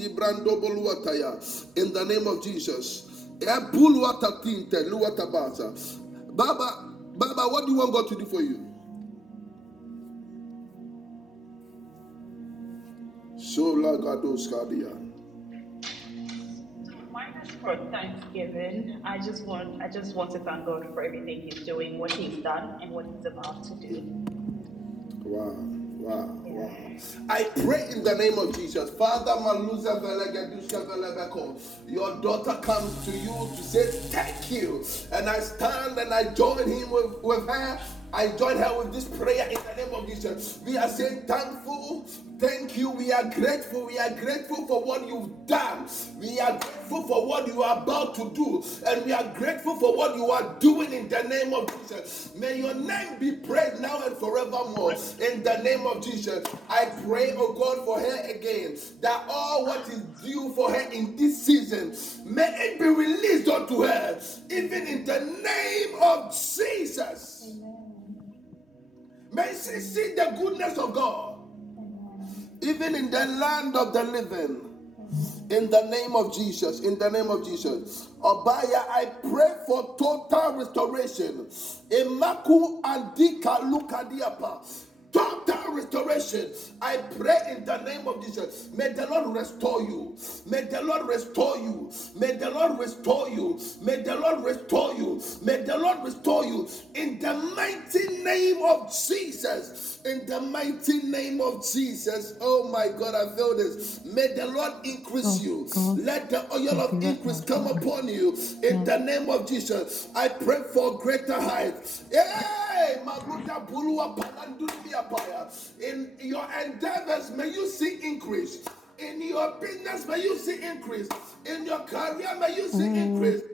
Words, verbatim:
In the name of Jesus. Baba, Baba, what do you want God to do for you? Sola Gados Kadia. Minus for Thanksgiving, I just want I just want to thank God for everything He's doing, what He's done, and what He's about to do. Wow, wow, yeah. Wow. I pray in the name of Jesus. Father, Maluza Velegaduska Velebeko, your daughter comes to you to say thank you. And I stand and I join him with, with her. I join her with this prayer in the name of Jesus. We are saying thankful. Thank you. We are grateful. We are grateful for what you've done. We are grateful for what you are about to do. And we are grateful for what you are doing in the name of Jesus. May your name be praised now and forevermore. In the name of Jesus. I pray, oh God, for her again. That all what is due for her in this season, may it be released unto her. Even in the name of Jesus. Amen. May she see the goodness of God. Even in the land of the living. In the name of Jesus. In the name of Jesus. Obaya, I pray for total restoration. Emaku andika lukadiapa. Total restoration. I pray in the name of Jesus. May the Lord restore you. May the Lord restore you. May the Lord restore you. May the Lord restore you. May the Lord restore you. In the mighty name of Jesus. In the mighty name of Jesus. Oh my God, I feel this. May the Lord increase oh, you. God. Let the oil of increase come upon you. In yeah. the name of Jesus. I pray for greater height. Hey, in your endeavors, may you see increase. In your business, may you see increase. In your career, may you see mm. increase.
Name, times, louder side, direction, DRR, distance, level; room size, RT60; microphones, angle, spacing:
voice 1, 0.2-1.2 1.8-2.3 3.5-5.5 6.4-6.7 7.4-8.0 13.6-14.6 27.3-27.8 28.0-28.5 28.8-29.6 29.9-30.2 32.0-32.4 32.7-32.8 33.7-34.2 34.5-34.6 35.1-37.7 38.1-38.8 39.3-39.4 40.7-41.4 41.7-41.8 42.4-42.5 42.8-43.6 44.0-44.4 44.7-45.0 45.5-45.7 46.4-46.5 47.1-48.1 48.9-49.5 49.8-50.7 51.1-51.6 52.4-54.9 55.2-55.9 56.3-56.4 56.7-57.3 57.6-58.2 58.4-58.6 59.0-59.8 60.6-60.8 61.2-61.6 62.4-64.1 64.5-64.8 65.1-66.2 66.6-66.8 69.4-69.5 70.0-71.1 72.6-74.0 75.5-76.7 77.0-77.4 77.6-77.7 78.2-79.0 79.3-80.5 80.8-80.9 81.9-84.3 85.1-85.6 85.9-86.4 86.8-87.0 87.2-87.4 87.7-87.9 88.8-89.2 89.6-89.8 90.5-90.6 90.9-91.6 92.2-92.7 93.1-93.2 93.9-94.9 95.5-95.9 96.3-96.5 97.0-98.8 99.1-99.6 100.1-101.5 101.8-102.2 102.4-103.7 104.2-104.7 105.5-105.6 106.1-106.2 106.5-107.1 107.5-107.6 107.8-108.3 108.6-109.8 110.2-111.7 112.1-113.2 113.8-114.1 116.3-117.2 117.8-117.9 119.3-119.5 119.9-120.3 121.9-122.5 123.2-123.4, right 2 dB, 25° right, 7 dB, 1.2 m, -25 dB
voice 2, 15.5-24.0 26.1-26.2 26.4-27.1 27.6-27.7 28.0-28.1 40.7-41.3 46.7-47.2 52.5-53.1 55.3-55.9 56.9-57.4 64.5-65.1 67.4-68.3 69.6-70.0 71.8-72.5 75.0-75.5 77.3-77.8, right 2 dB, 85° right, 9 dB, 6.1 m, -37 dB
sound 1, 32.6-40.3, left 1 dB, 5° right, 5.7 m, -42 dB
voice 3, 106.7-107.8 108.7-108.9 112.3-112.4 113.2-113.5 122.7-123.3, left 4 dB, 25° left, 11 dB, 1.3 m, -28 dB
29.0 x 19.5 x 9.2 m, 0.78 s
wide cardioid pair, 170°, 0 cm